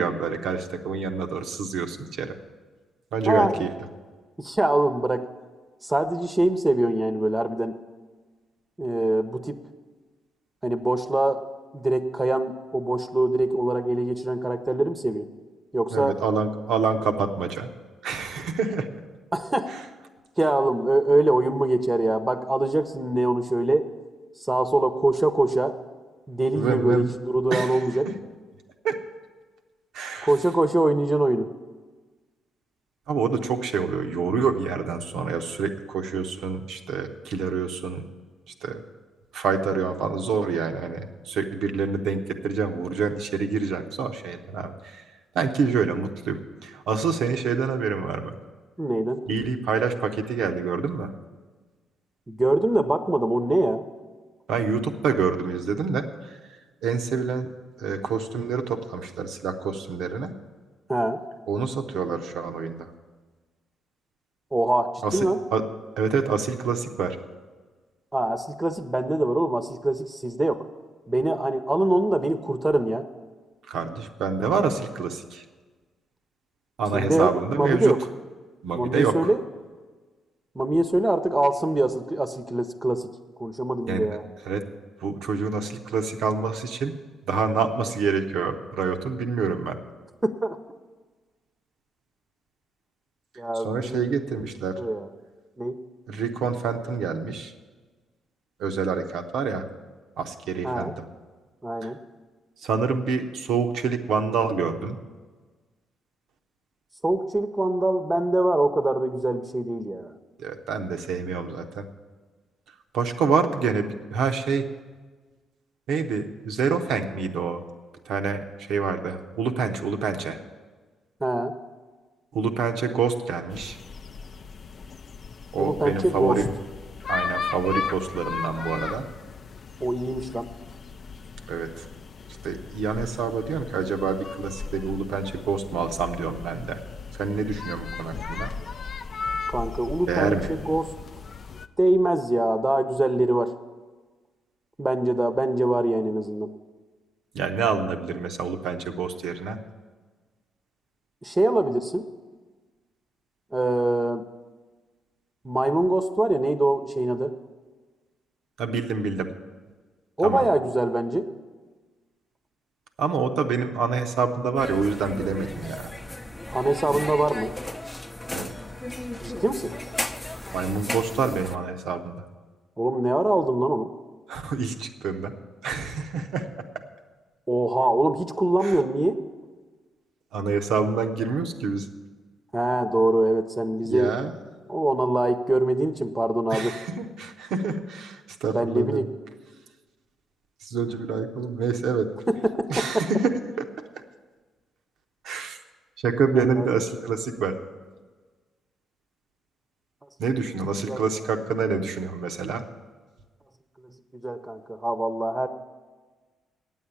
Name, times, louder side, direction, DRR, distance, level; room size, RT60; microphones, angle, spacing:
voice 1, 0.0-2.3 3.1-3.7 15.9-17.7 18.0-19.0 19.7-19.8 26.5-27.1 27.5-27.7 28.0-28.1 28.8-29.0 29.9-30.3 33.1-38.1 38.6-38.8 39.3-45.0 45.3-48.4 49.3-51.1 54.5-56.4 56.8-57.5 57.8-60.3 61.5-62.9 65.0-65.2 65.5-65.6 66.0-67.2 73.7-75.4 76.8-77.9 78.6-79.2 83.9-84.2 84.4-84.6 85.0-86.9 87.3-89.8 93.6-94.8 96.1-97.5 98.6-99.6 100.2-100.9 101.8-101.9 102.6-105.0 110.4-111.9 112.9-114.7 115.9-117.6 118.1-118.4 118.7-120.4 122.3-123.8 125.5-126.5 127.1-129.1 131.5-131.7 132.4-136.8 137.1-138.5 140.1-140.5 147.3-149.6 158.6-159.3 160.2-160.5 163.0-165.9 168.3-168.5 170.5-172.1 174.3-175.3 175.6-176.5 178.6-178.7 180.3-181.9 183.9-184.3 186.5-189.0 190.6-192.1 192.7-193.4 195.2-195.6 196.0-197.6 200.2-202.6, right 5 dB, 70° right, 6 dB, 0.8 m, -27 dB
voice 2, 3.2-3.7 4.4-5.3 5.8-7.8 8.8-9.6 10.6-11.4 11.7-15.3 15.7-16.2 19.3-19.7 20.4-23.9 24.5-25.8 26.3-28.1 30.2-31.5 48.8-49.2 52.3-53.8 60.9-61.2 64.5-65.4 68.1-70.6 71.1-73.1 76.9-78.0 78.7-79.4 80.6-83.1 83.4-84.2 90.2-90.6 93.4-94.1 94.3-94.5 94.8-95.1 95.6-95.8 100.6-100.9 101.6-102.0 107.0-110.1 121.2-121.5 125.6-126.4 129.8-130.5 139.5-140.9 141.8-143.5 144.8-146.5 151.2-152.1 153.5-154.2 155.4-157.3 160.2-161.3 166.5-167.5 169.2-169.7 172.8-173.9 177.5-179.2 182.5-184.1 184.7-186.8 188.5-189.1 192.3-193.0 196.3-196.7 200.9-201.1 204.1-205.5, right 1 dB, 20° right, 8 dB, 0.8 m, -24 dB
Sounding play, 123.5-141.7, left 5 dB, 50° left, 0.5 m, -36 dB
sound 1, 164.5-171.6, left 1 dB, 15° left, 0.7 m, -35 dB
9.2 x 7.3 x 8.9 m, 1.4 s
hypercardioid pair, 50°, 0 cm